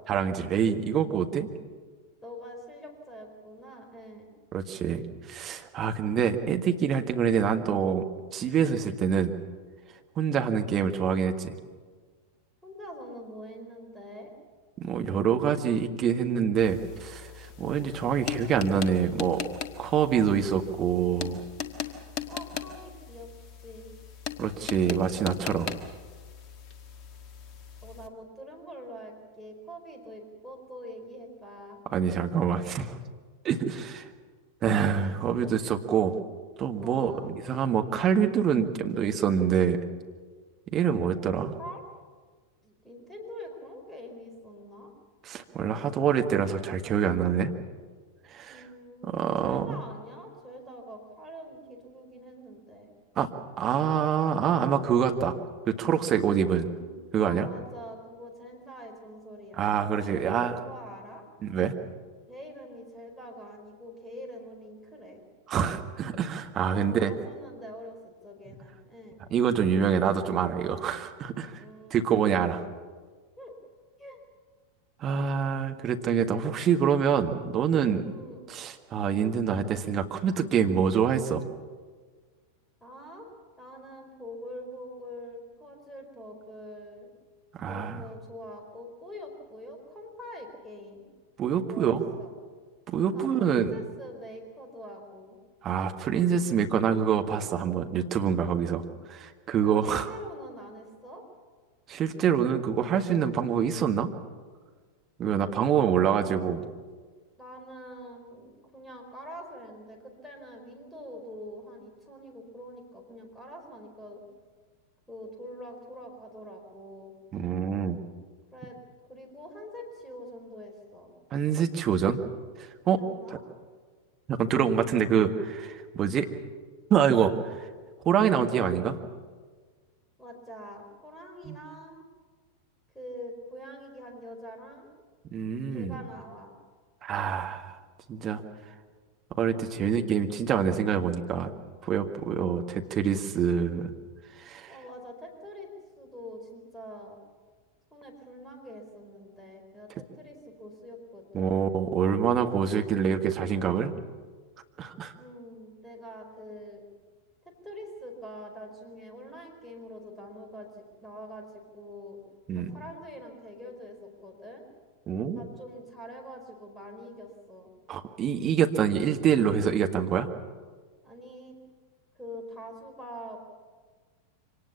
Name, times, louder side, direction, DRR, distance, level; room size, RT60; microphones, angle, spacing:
voice 1, 0.1-1.5 4.5-8.1 8.3-9.3 10.2-11.6 14.8-19.4 19.8-21.4 24.4-25.7 31.9-33.0 33.4-34.1 34.6-36.1 36.6-39.8 40.7-41.6 45.2-47.5 48.3-48.6 49.0-49.8 53.2-53.3 53.6-55.4 55.7-56.7 57.1-57.5 59.6-60.6 61.4-61.7 65.5-67.1 68.5-68.6 69.3-71.6 71.9-72.6 75.0-78.1 78.5-81.4 87.5-88.0 91.4-92.0 92.9-93.7 95.6-98.8 99.1-100.1 101.9-104.1 105.2-106.6 117.3-118.0 121.3-122.2 122.6-123.0 123.3-123.4 124.3-126.3 126.9-127.7 128.0-129.0 131.5-131.6 135.3-136.0 137.0-137.7 138.1-138.4 139.3-141.5 141.8-143.9 144.4-144.7 151.3-153.9 154.8-155.1 162.5-162.7 165.1-165.4 167.9-170.3, right 7 dB, 30° right, 5 dB, 1.7 m, -26 dB
voice 2, 2.2-4.3 12.6-14.3 22.3-23.3 23.6-23.9 27.8-31.8 36.8-37.3 41.6-41.8 42.6-44.9 48.5-52.9 56.4-59.7 60.0-61.2 62.3-65.2 66.7-69.2 71.6-72.4 73.4-73.6 74.0-74.2 78.0-78.5 82.8-83.3 83.6-87.1 87.7-91.1 91.6-92.3 93.1-95.4 99.6-101.3 105.5-106.4 107.4-114.2 115.1-117.1 118.5-118.8 119.1-121.1 122.9-123.4 130.2-132.0 132.9-134.9 135.7-136.5 144.7-145.7 146.0-147.2 147.9-151.7 155.2-156.8 157.5-162.2 162.5-164.6 165.3-167.7 171.0-171.6 172.2-173.4, equal, 5° left, 1 dB, 4.5 m, -44 dB
sound 1, 16.6-28.1, left 8 dB, 35° left, 1.7 m, -39 dB
25.0 x 19.0 x 7.2 m, 1.5 s
figure-of-eight pair, 90°, 0 cm